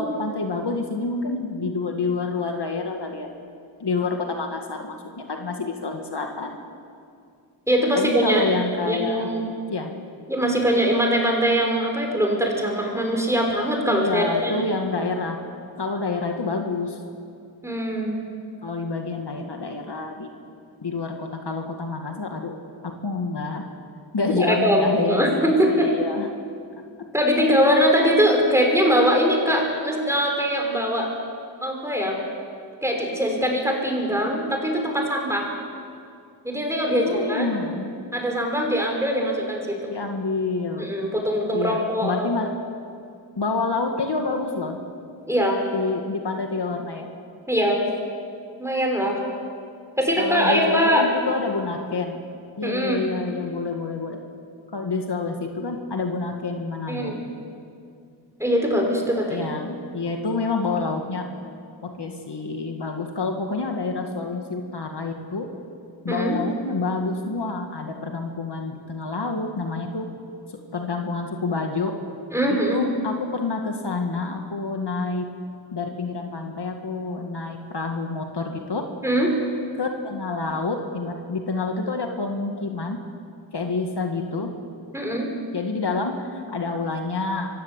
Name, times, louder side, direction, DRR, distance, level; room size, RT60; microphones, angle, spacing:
voice 1, 0.0-3.3 3.8-6.6 7.9-9.3 9.7-9.9 13.9-15.4 15.8-17.0 18.6-20.3 20.8-22.5 23.0-23.6 24.1-26.3 36.9-37.9 39.9-40.9 41.5-42.5 43.4-44.8 45.7-47.1 50.2-52.2 52.6-54.2 54.7-57.1 59.3-61.2 61.8-65.5 66.0-70.1 70.7-71.9 72.5-75.2 75.7-78.8 79.8-83.0 83.5-84.5 85.5-87.5, left 3 dB, 60° left, 3 dB, 2.0 m, -28 dB
voice 2, 7.7-8.5 8.9-9.4 10.3-14.7 17.6-18.2 24.3-25.9 27.1-31.1 31.6-32.2 32.8-35.5 36.4-37.5 38.1-40.0 40.8-42.5 45.3-45.6 47.5-47.8 48.6-49.2 50.0-51.0 52.6-53.0 56.9-57.2 58.4-59.5 66.1-66.4 72.3-72.8 79.0-79.3 84.9-85.3, equal, 5° right, 1 dB, 5.7 m, -22 dB
24.5 x 15.5 x 8.4 m, 2.4 s
cardioid pair, 50°, 46 cm